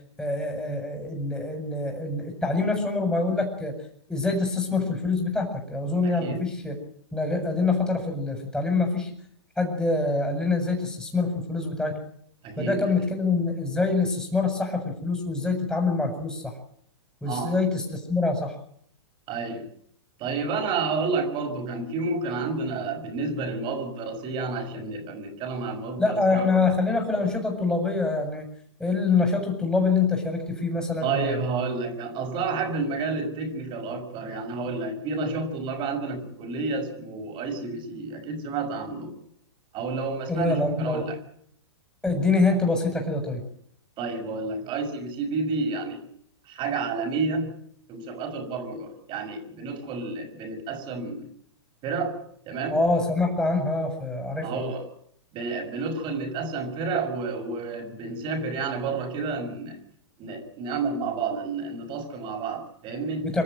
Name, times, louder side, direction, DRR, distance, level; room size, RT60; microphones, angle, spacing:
voice 1, 0.2-3.8 4.1-6.8 7.1-9.1 9.6-11.9 12.6-16.5 17.2-18.5 26.0-28.5 28.8-31.4 40.3-41.1 42.0-43.4 52.7-54.7 63.2-63.4, left 3 dB, 5° left, 2 dB, 7.2 m, -25 dB
voice 2, 6.0-6.4 12.4-12.8 17.3-17.5 19.3-19.7 20.2-26.7 31.0-39.2 39.7-41.2 44.0-46.0 46.4-47.5 47.9-51.3 51.8-52.2 52.5-52.8 54.4-54.8 55.3-59.8 60.2-63.3, right 4 dB, 35° right, 5 dB, 6.0 m, -30 dB
27.5 x 13.5 x 7.7 m, 0.65 s
hypercardioid pair, 115°, 15 cm